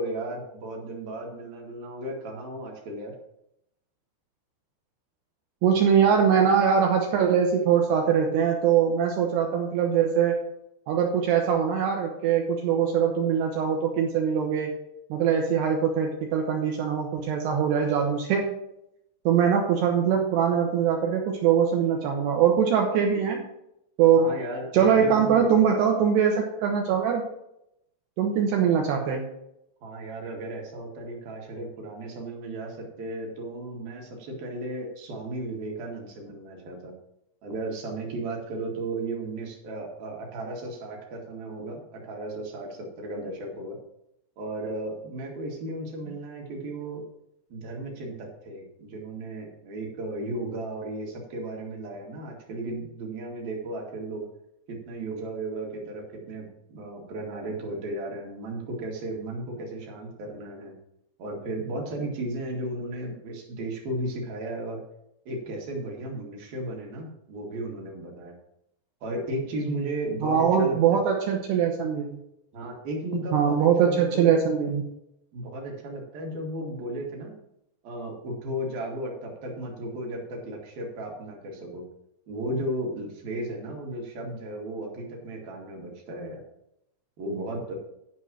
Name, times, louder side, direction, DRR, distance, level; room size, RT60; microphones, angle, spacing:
voice 1, 0.0-3.1 24.1-25.5 29.8-36.9 37.4-43.8 44.4-47.0 47.5-54.2 54.7-60.7 61.2-64.8 65.3-68.3 69.0-71.0 72.5-74.3 75.3-77.4 77.8-81.8 82.3-86.4 87.2-87.7, right 1 dB, 55° right, 0 dB, 3.0 m, -35 dB
voice 2, 5.6-10.4 10.9-14.7 15.1-18.6 19.3-23.5 24.0-24.3 24.7-27.3 28.2-29.3 70.2-72.2 73.3-74.9, right 7 dB, 80° right, 2 dB, 2.4 m, -22 dB
11.0 x 5.3 x 6.1 m, 0.80 s
omnidirectional pair, 6.0 m